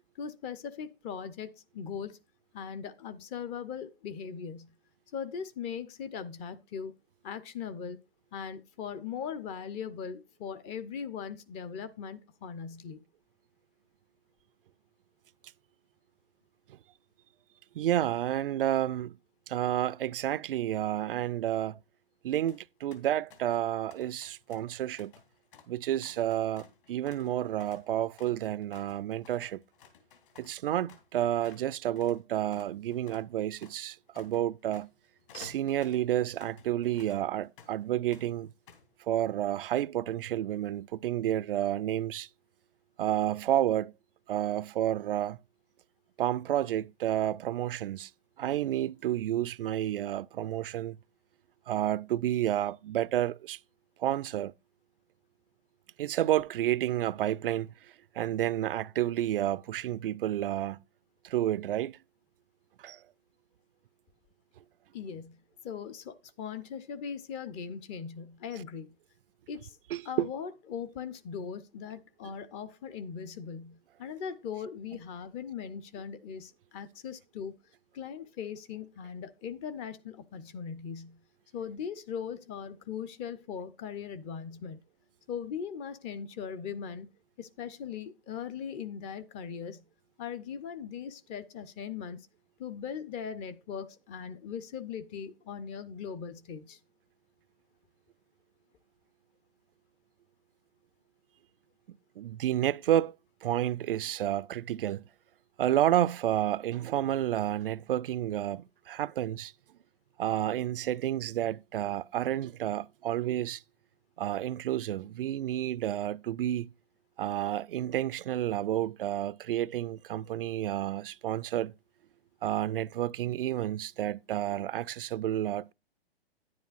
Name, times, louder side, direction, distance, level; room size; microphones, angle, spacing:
voice 1, 0.2-2.2 2.5-4.7 5.1-6.9 7.2-8.0 8.3-13.0 64.9-65.4 65.6-68.9 69.5-69.8 70.0-77.5 77.9-81.2 81.5-84.8 85.3-87.1 87.4-89.8 90.2-92.3 92.6-96.8, left 7 dB, 20° left, 0.5 m, -39 dB
voice 2, 17.8-19.2 19.5-21.8 22.2-25.1 25.7-29.6 30.4-34.9 35.3-38.5 39.1-42.3 43.0-43.9 44.3-45.4 46.2-48.1 48.4-51.0 51.7-53.6 54.0-54.5 56.0-57.7 58.1-60.8 61.2-62.0 62.8-63.0 69.9-70.3 72.2-72.3 102.2-103.1 103.4-105.0 105.6-109.5 110.2-113.6 114.2-116.7 117.2-121.7 122.4-125.7, right 12 dB, 60° right, 0.4 m, -30 dB
sound 1, 22.3-22.6 22.9-23.6 23.9-31.7 32.0-32.2 32.5-37.8 38.1-38.9, left 8 dB, 55° left, 2.9 m, -58 dB
sound 2, 31.4-32.8 33.9-34.0 34.3-34.4 35.3-36.0, left 5 dB, 75° left, 2.7 m, -51 dB
10.0 x 9.6 x 2.5 m
hypercardioid pair, 130°, 31 cm